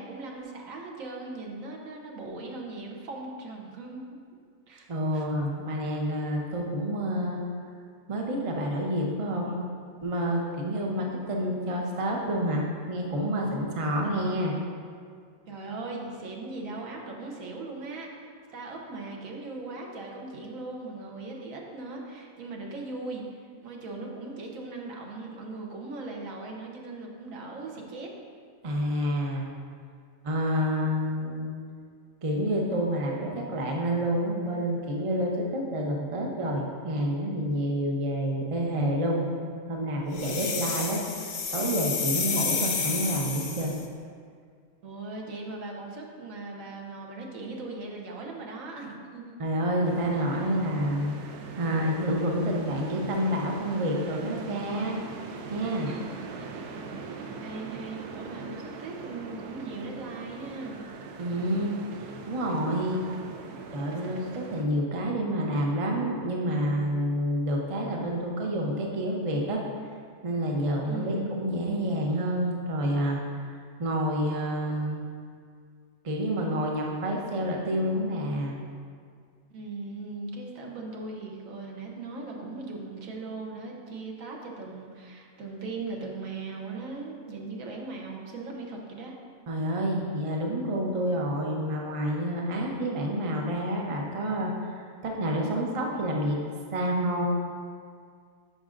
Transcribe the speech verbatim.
cũng lăn xả hết trơn, nhìn nó nó, nó bụi hơn nhiều, phong trần hơn. Ồ, mà nè, tôi cũng uh, mới biết là bà đổi việc phải không? Mà kiểu như marketing cho startup luôn hả? Nghe cũng uh, xịn sò nghe. Trời ơi, xịn gì đâu, áp lực muốn xỉu luôn á. Startup mà kiểu như quá trời công chuyện luôn, mà người á thì ít nữa. Nhưng mà được cái vui, môi trường nó cũng trẻ trung năng động, mọi người cũng lầy lội nữa cho nên là cũng đỡ xì chét. À, ờ, kiểu như tôi mà làm cái các bạn lên luôn á, bên kiểu như logistics là gần Tết rồi, hàng nó thì nhiều về ê hề luôn, hôm nào cũng chạy deadline đó, tối về chị muốn ngủ rồi không làm hết trơn. Ủa, chị mà bà còn sức mà bà ngồi mà nói chuyện với tôi vậy là giỏi lắm rồi đó. Trời ơi, người ta nói là à, giữ vững tình bạn chỉ tâm bảo công việc rồi đó ca nha. Hay hay, cậu làm sắp cũng nhiều deadline nha. Ừ, đúng rồi. Trời ơi, rất là nhiều cái để mà làm lắm, nhưng mà được cái là bên tôi có dùng cái kia Việt á, nên là giờ Ừ. quản lý cũng dễ dàng hơn. Rồi à, ngồi à, kiểu như mà ngồi nhầm file Excel là tiêu luôn nè. Ừm, cái sở bên tôi thì hồi nãy nói là cũng có dùng Trello nữa, chia task cho từng từng team là từng màu đó, nhìn như cái bảng màu học sinh lớp mỹ thuật vậy đó. Trời ơi, vậy là đúng gu tôi rồi. Mà ngoài ờ, app với bảng màu ra á, bà có cách nào để sống sót khi làm việc xa không?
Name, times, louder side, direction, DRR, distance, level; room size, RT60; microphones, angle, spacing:
voice 1, 0.0-4.2 4.7-4.9 5.1-5.3 15.5-28.1 44.8-49.4 55.8-56.1 56.4-56.5 57.2-60.8 70.8-71.3 79.5-89.1, right 3 dB, 65° right, -1 dB, 1.2 m, -39 dB
voice 2, 4.9-7.4 8.1-9.6 10.0-14.5 28.6-29.4 30.2-31.5 32.2-39.2 39.7-41.0 41.5-43.7 49.4-51.1 51.6-55.0 55.5-55.9 61.2-63.0 63.7-69.6 70.2-73.2 73.8-75.0 76.0-78.6 89.5-97.3, equal, 40° right, 0 dB, 0.4 m, -28 dB
sound 1, 40.1-43.8, left 5 dB, 55° left, 0.7 m, -30 dB
sound 2, 49.8-64.6, right 4 dB, 90° right, 1.1 m, -41 dB
9.6 x 5.3 x 2.5 m, 2.1 s
omnidirectional pair, 1.6 m